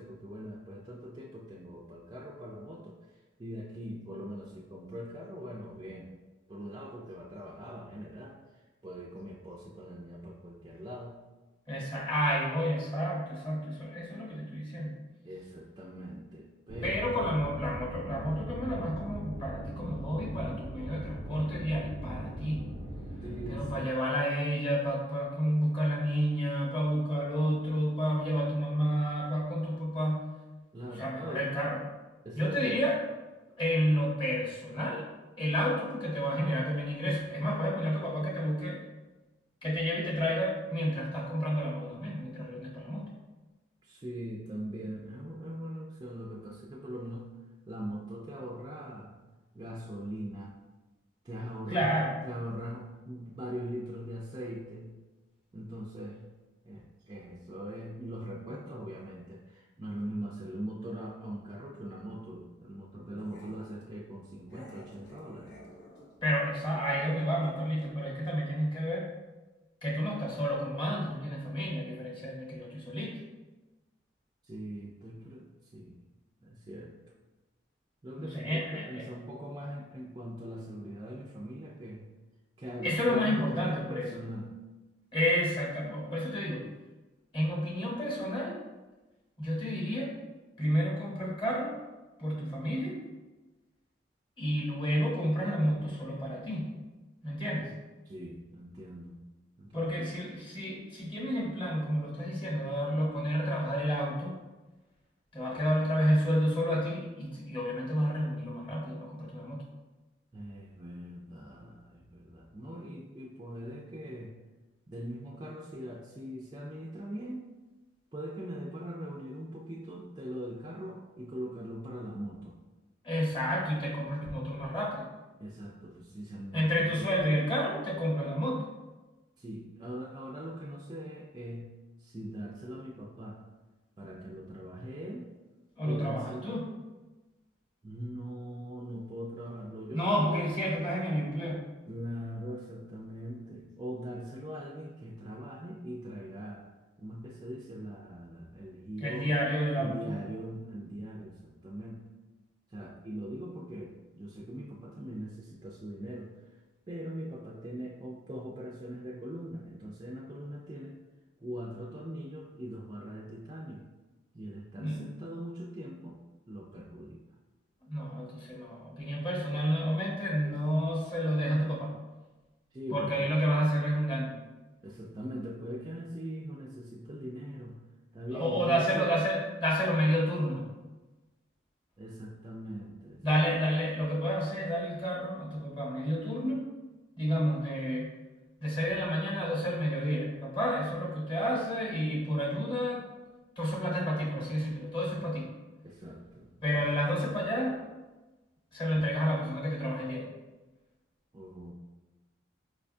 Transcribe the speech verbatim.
Porque bueno, después de tanto tiempo tengo para el carro, para la moto, y de aquí, por lo menos si compro el carro, bueno, bien, por un lado porque va a trabajar, ¿verdad? Puedo ir con mi esposa y con la niña para cualquier lado. Exacto, ah, voy, exacto, exacto, eso, eso es lo que te estoy diciendo. Exactamente. Pero, pero con la, la moto, la moto tómala más como para ti, como hobby, para tu medio de transporte diario, para ti. Sí, pero para llevarla a ella, para, para buscar a la niña, para buscar al otro, para llevar a tu mamá, para con tu papá. La o sea, mejor el carro. Yo te diría, en lo personal, el auto, porque te va a generar también ingresos. Es más, puedes poner a tu papá que te busque, que te lleve y te traiga mientras estás comprando la moto también, mientras vendes para la moto. Sí, también es, es buena opción. Lo que pasa es que por lo menos la moto te ahorra gasolina, te ahorra, Claro, te ahorra varios litros de aceite. Entonces, eh, eso es, y los repuestos, obviamente. No es lo mismo hacer el motor a, a un carro que una moto. El motor de la moto lo haces que con cincuenta ochenta dólares. pero esa, ahí es donde vamos, Carlito, pero es que también tienes que ver que tú no estás solo con mando, tú tienes familia, a diferencia de que yo estoy solito. Sí, estoy cre- sí, es cierto. Lo que Entonces, tengo que eh, pensar un eh, poco más en, en cuanto a la seguridad de mi familia que, que algo eso es lo más importante netamente por eso. personal. Exacto, por eso te digo, en opinión personal, yo te diría, primero compra el carro por tu familia y luego compras la moto solo para ti. ¿Me entiendes? Sí, entiendo. Porque Entonces, si, si, si tienes el plan, como lo estás diciendo, de darlo, poner a trabajar el auto, te va a quedar otra vez el sueldo solo a ti y, y obviamente vas a reunirlo más rápido para comprarte una moto. es verdad, es verdad. No, y, y puede que del mismo carro, si, a- si se administra bien, puede que me dé para reunir un poquito de lo del carro y colocarlo para la moto. Exacto, y te compras tu moto más rápido. Exacto, pues si se Entre tu administra sueldo y bien. el carro, te compras la moto. Sí, ahora, ahora lo que no sé es si dárselo a mi papá para que lo trabaje él O lo o trabajas dárselo. tú. No, no puedo trabajarlo yo. No, porque es cierto, estás en el empleo. Claro, exactamente. O dárselo a alguien que trabaje y traiga, ¿cómo es que se dice? La, la- el El giro, diario del el auto. diario, el diario, exactamente. O sea, y lo digo porque yo sé que mi papá también necesita su dinero, pero mi papá tiene o- dos operaciones de columna. Entonces en la columna tiene cuatro tornillos y dos barras de titanio. Y el estar No, sentado mucho tiempo lo perjudica. no, entonces no. Opinión personal nuevamente, no se lo deja a tu papá. Sí, Porque ahí porque lo que vas a hacer es un daño. exactamente, puede que "Ay, sí, hijo, necesito el dinero. Está O, bien, o dáselo, dáselo. dáselo, dáselo medio turno. Exactamente, Dale, exactamente. dale, lo que puedes hacer es darle el carro a tu papá medio turno, digamos, de, de seis de la mañana a doce del mediodía. Papá, eso es lo que usted hace y por ayuda, todo eso plata es para ti, por así decirlo, todo eso es para ti. Exacto. Pero de las doce para allá, se lo entregas a la persona que te trabaja el día. O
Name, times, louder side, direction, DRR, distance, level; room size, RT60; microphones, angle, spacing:
voice 1, 0.0-3.0 3.4-6.1 6.5-11.2 15.2-17.2 23.2-23.9 30.7-31.4 32.2-32.8 43.8-47.3 47.7-49.2 49.5-50.5 51.2-54.9 55.5-56.3 56.6-65.6 74.5-76.0 76.4-77.0 78.0-82.1 82.6-84.6 98.1-99.2 99.6-99.9 110.3-114.3 114.9-117.5 118.1-122.6 125.4-127.2 129.4-131.7 132.0-133.4 134.0-135.3 135.8-136.5 137.8-140.1 141.9-146.6 147.0-149.3 149.8-152.0 152.7-156.3 156.9-161.0 161.4-163.9 164.3-166.2 166.5-167.2 172.7-173.3 174.8-177.8 178.1-179.1 182.0-183.3 195.8-196.5 201.3-201.7, equal, 25° right, -3 dB, 0.3 m, -41 dB
voice 2, 11.7-15.0 16.8-22.6 23.5-30.2 30.9-31.8 32.3-33.0 33.6-35.0 35.4-38.8 39.6-43.1 51.7-52.1 66.2-69.1 69.8-73.2 78.2-79.1 82.8-84.1 85.1-86.6 87.3-88.6 89.4-90.1 90.6-91.7 92.2-93.0 94.4-96.7 97.2-97.7 99.7-104.4 105.3-109.6 123.0-125.1 126.5-128.6 135.8-136.6 139.9-141.6 149.0-150.2 164.8-165.2 167.9-171.9 172.9-174.3 178.3-180.6 183.2-186.6 187.2-188.1 188.6-193.0 193.6-195.5 196.6-197.8 198.7-200.3, equal, 25° left, -4 dB, 0.9 m, -30 dB
sound 1, 16.7-23.7, equal, 90° right, 0.6 m, -40 dB
Growling, 63.2-63.9 64.5-67.5 67.8-67.9 68.2-68.3, equal, 60° left, 0.6 m, -52 dB
4.8 x 2.2 x 2.5 m, 1.1 s
head